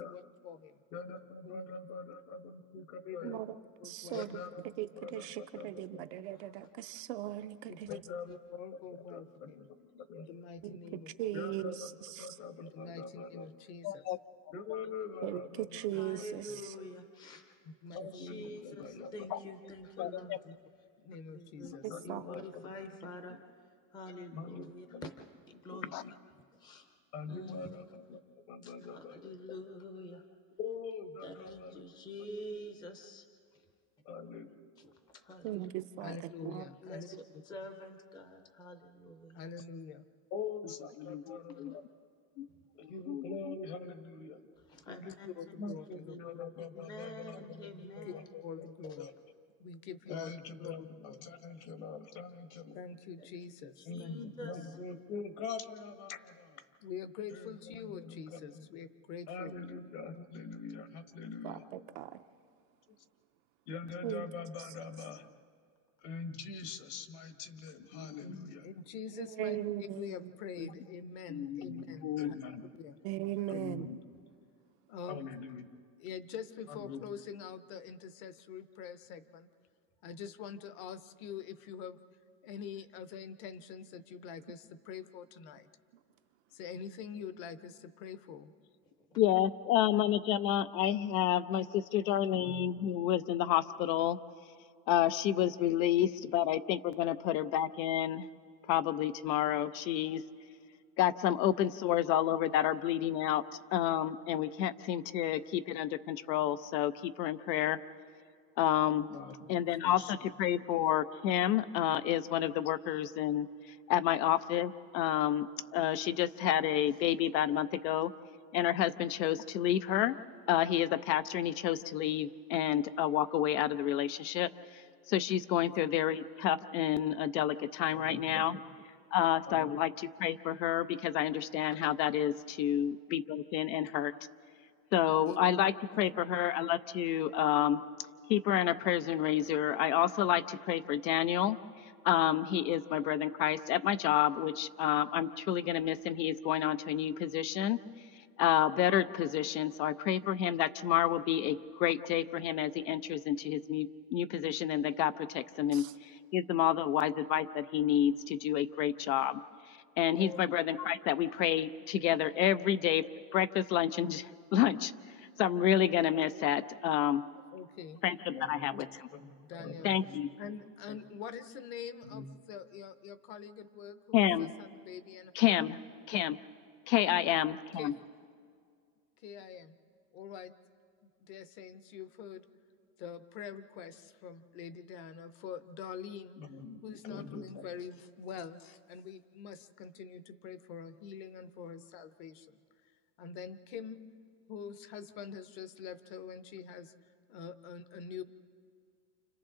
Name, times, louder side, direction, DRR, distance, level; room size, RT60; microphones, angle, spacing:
voice 1, 0.0-0.7 1.4-1.7 3.0-3.4 3.8-4.2 7.9-8.0 8.3-9.7 10.2-11.1 12.6-14.0 15.9-16.0 16.5-16.6 17.8-18.0 20.4-20.5 21.0-21.9 36.0-37.1 39.3-40.0 44.9-46.1 48.0-48.1 48.4-49.1 49.6-50.3 50.6-51.3 52.7-54.2 54.5-54.6 56.8-59.5 68.2-68.4 68.6-69.6 69.9-72.4 72.8-73.0 73.5-73.8 74.9-75.2 76.0-79.5 80.0-82.0 82.4-85.7 86.5-88.5 135.2-135.4 136.0-136.2 160.2-160.4 167.5-168.0 168.7-168.8 169.5-169.9 170.4-175.3 177.7-178.0 179.2-179.8 180.1-180.5 181.3-182.4 183.0-186.4 186.8-192.6 193.2-194.0 194.5-196.9 197.3-198.2, left 7 dB, 40° left, 13 dB, 0.8 m, -45 dB
voice 2, 0.9-3.3 4.1-4.7 5.0-6.0 7.9-8.3 8.9-9.6 9.9-10.2 11.3-11.9 12.2-13.5 14.5-15.8 16.1-16.3 17.9-19.3 20.0-20.1 21.6-22.7 24.3-25.1 25.7-26.1 27.1-28.2 28.5-29.3 30.6-31.8 34.0-34.5 40.3-41.8 42.8-44.4 45.6-49.1 50.1-52.8 53.8-56.6 57.3-58.7 59.3-61.6 62.9-63.0 63.7-65.3 66.0-68.6 71.6-72.6 73.5-74.0 75.1-75.7 76.7-77.0 92.3-92.9 109.1-110.6 127.9-128.6 129.5-129.7 168.3-168.8 169.1-170.2 170.5-170.6 172.0-172.2 186.4-187.7, left 5 dB, 60° left, 8 dB, 1.6 m, -44 dB
voice 3, 3.8-4.3 4.6-7.7 10.6-12.4 15.2-16.7 22.1-22.4 35.4-36.6 61.4-61.6 62.0-62.2 64.0-64.3 64.6-64.7 69.1-70.3 70.6-70.7 73.0-73.9 155.7-155.9, right 14 dB, 45° right, 9 dB, 0.5 m, -39 dB
voice 4, 13.8-14.2 19.3-19.4 20.0-20.4 25.9-26.0 41.1-41.8 42.4-42.5 43.1-43.3 67.9-68.5 70.6-70.7 71.3-71.6 72.0-72.3 89.2-94.2 94.9-98.3 98.7-100.2 101.0-103.4 103.7-107.8 108.6-109.1 109.5-113.5 113.9-118.1 118.5-120.1 120.5-128.6 129.1-134.1 134.9-137.8 138.3-141.6 141.8-147.8 148.4-159.4 159.7-163.0 163.3-164.9 165.4-167.2 168.0-168.7 169.8-170.3 174.1-174.5 175.3-175.8 176.1-176.4 176.9-177.9, left 11 dB, 90° left, 13 dB, 0.8 m, -30 dB
voice 5, 15.9-17.4 17.9-20.4 21.3-21.7 22.3-23.4 23.9-25.1 25.4-26.1 26.6-26.9 27.3-27.7 28.6-30.3 31.2-33.2 33.5-33.7 35.1-35.7 36.8-39.5 41.1-41.2 41.7-41.8 44.7-45.3 46.6-48.3 53.2-53.3 53.8-54.8 89.1-89.2 131.8-131.9, left 1 dB, 10° left, 6 dB, 0.6 m, -48 dB
29.5 x 28.5 x 3.8 m, 2.2 s
supercardioid pair, 175°, 49 cm